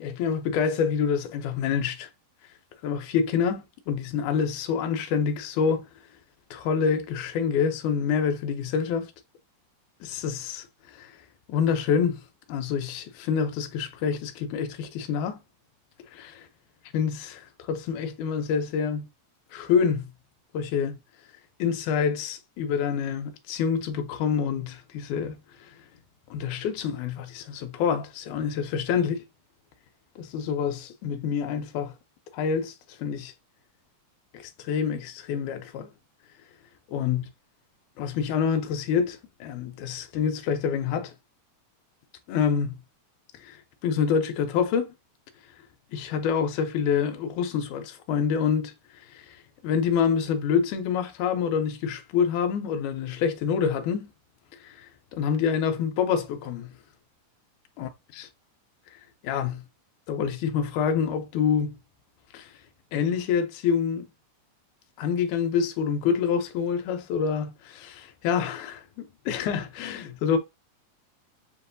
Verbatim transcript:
Ja, ich bin einfach begeistert, wie du das einfach managst. Du hast einfach vier Kinder und die sind alles so anständig, so tolle Geschenke, so ein Mehrwert für die Gesellschaft. Es ist wunderschön. Also ich finde auch das Gespräch, das geht mir echt richtig nah. Ich finde es trotzdem echt immer sehr, sehr schön, solche Insights über deine Erziehung zu bekommen und diese Unterstützung einfach, diesen Support. Das ist ja auch nicht selbstverständlich, dass du sowas mit mir einfach teilst. Das finde ich extrem, extrem wertvoll. Und was mich auch noch interessiert, ähm, das klingt jetzt vielleicht ein wenig hart, ähm, ich bin so eine deutsche Kartoffel. Ich hatte auch sehr viele Russen so als Freunde und wenn die mal ein bisschen Blödsinn gemacht haben oder nicht gespurt haben oder eine schlechte Note hatten, dann haben die einen auf den Bobbers bekommen. Und ja, da wollte ich dich mal fragen, ob du ähnliche Erziehung angegangen bist, wo du einen Gürtel rausgeholt hast oder ja, so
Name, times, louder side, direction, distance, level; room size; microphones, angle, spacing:
voice 1, 0.0-2.1 2.8-5.9 6.5-9.1 10.0-11.1 11.5-12.2 12.5-15.4 16.1-16.5 16.9-19.1 19.5-20.1 20.5-21.0 21.6-25.7 26.3-29.2 30.2-31.9 32.3-32.7 33.0-33.3 34.3-35.9 36.9-37.2 38.0-41.1 42.3-42.7 43.4-43.6 43.8-44.9 45.9-48.7 49.2-49.4 49.6-54.1 54.6-56.7 57.8-58.3 59.2-59.6 60.1-61.8 62.3-62.5 62.9-64.1 65.0-70.4, left 7 dB, 75° left, 2.0 m, -27 dB
7.5 x 2.6 x 2.6 m
omnidirectional pair, 4.0 m